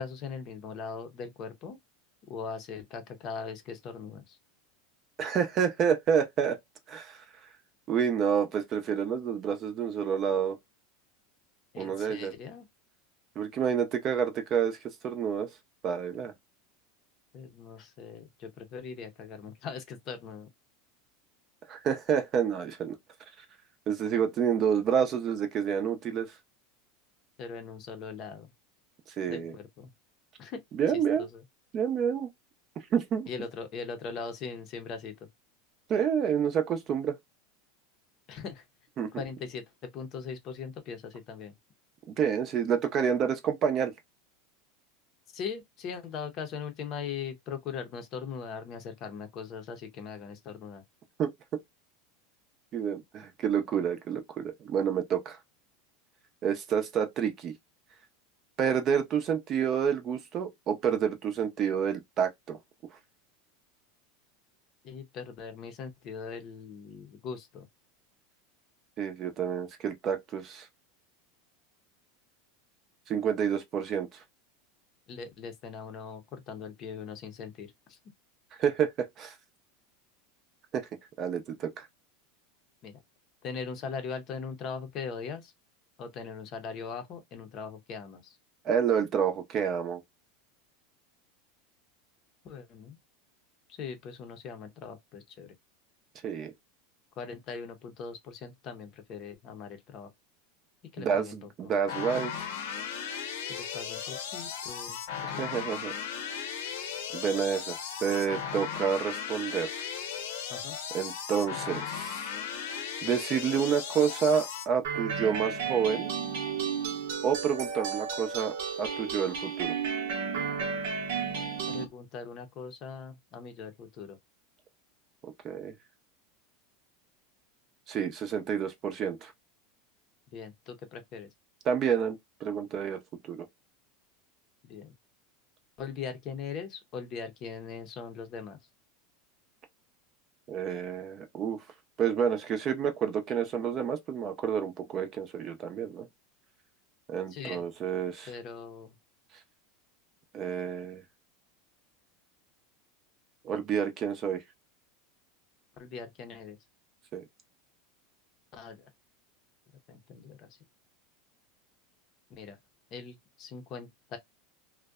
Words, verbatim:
brazos en el mismo lado del cuerpo o hacer caca cada vez que estornudas? Uy, no, pues prefiero los dos brazos de un solo lado. Uno ¿En de allá. serio? Porque imagínate cagarte cada vez que estornudas. Paila. Pues no sé, yo preferiría cagarme cada vez que estornudo. No, yo no. Este sigo teniendo dos brazos desde que sean útiles. Pero en un solo lado del Sí. cuerpo. Bien, bien, Chistoso. bien, bien. Y el otro, y el otro lado sin, sin bracito. Eh, no se acostumbra. cuarenta y siete punto seis por ciento piensa así también. Bien, sí, le tocaría andar es con pañal. Sí, sí, en dado caso en última y procurar no estornudar ni acercarme a cosas así que me hagan estornudar. Qué bien, qué locura, qué locura. Bueno, me toca. Esta está tricky. ¿Perder tu sentido del gusto o perder tu sentido del tacto? Uf, Y perder mi sentido del gusto. sí, sí, yo también. Es que el tacto es cincuenta y dos por ciento. Le, le estén a uno cortando el pie y uno sin sentir. Dale, te toca. Mira, tener un salario alto en un trabajo que odias o tener un salario bajo en un trabajo que amas. Es lo del trabajo que amo. Bueno, sí, pues uno se ama el trabajo, pues chévere. Sí, cuarenta y uno punto dos por ciento también prefiere amar el trabajo y que le that's, paguen poco. that's right. Que le paguen poquito. Ven a esa. Te toca responder. Ajá. Entonces, decirle una cosa a tu yo más joven o preguntar una cosa a tu yo del futuro. Preguntar una cosa a mi yo del futuro. Ok. Sí, sesenta y dos por ciento. Bien, ¿tú qué prefieres? También preguntaría al futuro. Bien. Olvidar quién eres, olvidar quiénes son los demás. Eh, uf, pues bueno, es que si me acuerdo quiénes son los demás, pues me voy a acordar un poco de quién soy yo también, ¿no? Sí, Entonces, pero eh, olvidar quién soy. olvidar quién eres. Sí. Ah, ya. Ya te entendí ahora sí. Mira, el cincuenta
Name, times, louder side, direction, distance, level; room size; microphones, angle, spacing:
voice 1, 0.0-1.8 2.3-4.4 11.7-12.6 17.3-20.5 27.4-28.5 29.3-29.9 30.4-30.6 30.9-31.4 33.3-35.1 38.3-38.6 39.1-41.5 45.3-50.8 64.8-67.7 75.1-78.0 82.8-83.0 83.4-85.5 86.0-88.4 92.4-93.0 93.7-95.5 97.2-100.1 100.9-101.5 103.5-105.0 110.5-110.8 121.7-124.2 130.3-131.3 134.6-134.9 135.8-138.6 147.3-147.6 148.2-148.9 155.8-156.6 158.5-158.9 159.9-160.5 162.3-162.6 162.9-164.2, left 6 dB, 40° left, 0.6 m, -40 dB
voice 2, 5.2-6.6 6.9-7.2 7.9-10.6 11.8-12.3 13.4-14.8 15.0-15.5 15.8-16.3 21.7-22.9 23.9-26.3 29.2-29.5 30.8-31.3 31.7-32.3 32.9-33.3 35.9-37.1 39.0-39.1 42.2-43.9 51.2-51.3 52.7-55.4 56.4-57.5 58.6-62.6 69.0-70.7 73.1-74.1 78.6-79.3 80.7-80.9 81.2-81.9 88.6-90.0 96.2-96.5 101.0-102.5 105.4-105.9 107.1-109.8 110.9-112.2 113.0-116.1 117.2-119.7 125.2-125.7 127.9-129.3 131.7-133.0 133.3-133.5 140.5-141.6 142.0-146.1 147.1-148.3 150.3-151.0 153.4-154.4 157.1-157.2, right 7 dB, 35° right, 0.6 m, -29 dB
sound 1, 101.9-114.7, left 8 dB, 80° left, 0.7 m, -36 dB
sound 2, 114.8-121.8, right 6 dB, 70° right, 0.8 m, -33 dB
2.5 x 2.1 x 2.3 m
supercardioid pair, 135°, 0 cm